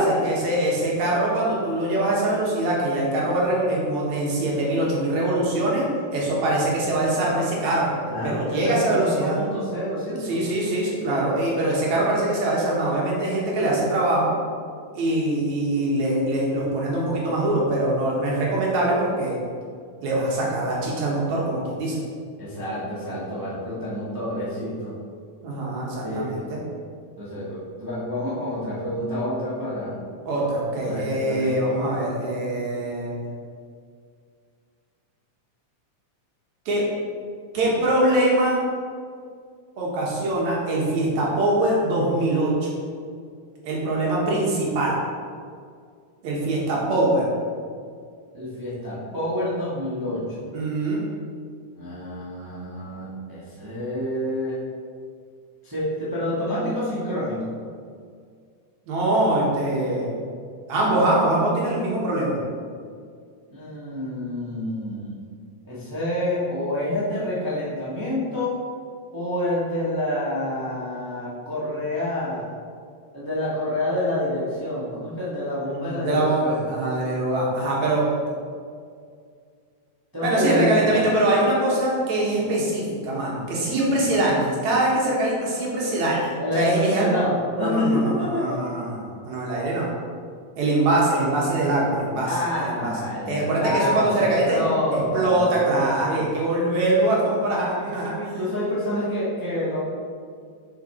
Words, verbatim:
Ese, ese carro, cuando tú lo llevas a esa velocidad, que ya el carro va en, en siete mil, ocho mil revoluciones, eso parece que se va a desarmar ese carro. Claro. Pero llega a esa velocidad. Sí, sí, sí, claro. Y, pero ese carro parece que se va a desarmar. Obviamente hay gente que le hace trabajo y, y, y le, le los pone un poquito más duro, pero no, no es recomendable porque le vas a sacar la chicha al motor, como quien dice. Exacto, exacto. Va a explotar el motor, éxito. Ajá, exactamente. Entonces, vamos con otra pregunta, otra para. Otra, ok. Eh, vamos a ver. Eh, ¿qué, ¿Qué problema ocasiona el Fiesta Power dos mil ocho? El problema principal. El Fiesta Power. El Fiesta Power dos mil ocho. Mm-hmm. Ah, ese. Sí, pero automático o sincrónico. No, este. Ambos, ambos, ambos tienen el mismo problema. Mm, ese o es el de recalentamiento o el de la correa, el de la correa de la dirección. ¿Cómo es que el de la bomba de la De la bomba, ajá, de la ajá, pero. Bueno, sí, el recalentamiento, pero hay una cosa que es específica, mano, que siempre se daña. Cada vez que se recalienta, siempre se daña. O sea, es no, no, no, no, no, no, no, no, el aire no. El envase, el envase del agua, el envase, ah, el envase. Eh, acuérdate que eso cuando se recalienta no, explota, claro, hay que volverlo a comprar. Tú sabes personas que, que no,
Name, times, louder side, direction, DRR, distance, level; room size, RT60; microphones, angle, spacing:
voice 1, 0.0-5.8 6.1-7.9 8.2-9.4 10.2-14.3 14.9-19.4 20.0-22.0 25.4-26.6 30.3-33.1 36.7-36.8 37.5-38.6 39.8-42.7 43.6-45.0 46.2-47.2 50.5-51.0 58.9-60.2 60.7-62.4 75.8-78.1 80.2-87.2 87.6-89.9 90.6-92.9 93.2-94.6 94.9-98.1, right 1 dB, 75° right, -4 dB, 2.9 m, -23 dB
voice 2, 8.1-10.4 22.4-24.9 26.0-26.4 27.2-30.0 30.8-31.8 48.3-50.4 51.8-54.6 55.6-57.5 63.5-65.2 65.6-68.6 69.1-72.5 73.1-76.6 80.1-80.8 86.4-88.6 92.2-96.3 97.8-99.8, left 1 dB, 15° right, -10 dB, 0.8 m, -28 dB
6.8 x 5.7 x 4.5 m, 2.1 s
omnidirectional pair, 3.3 m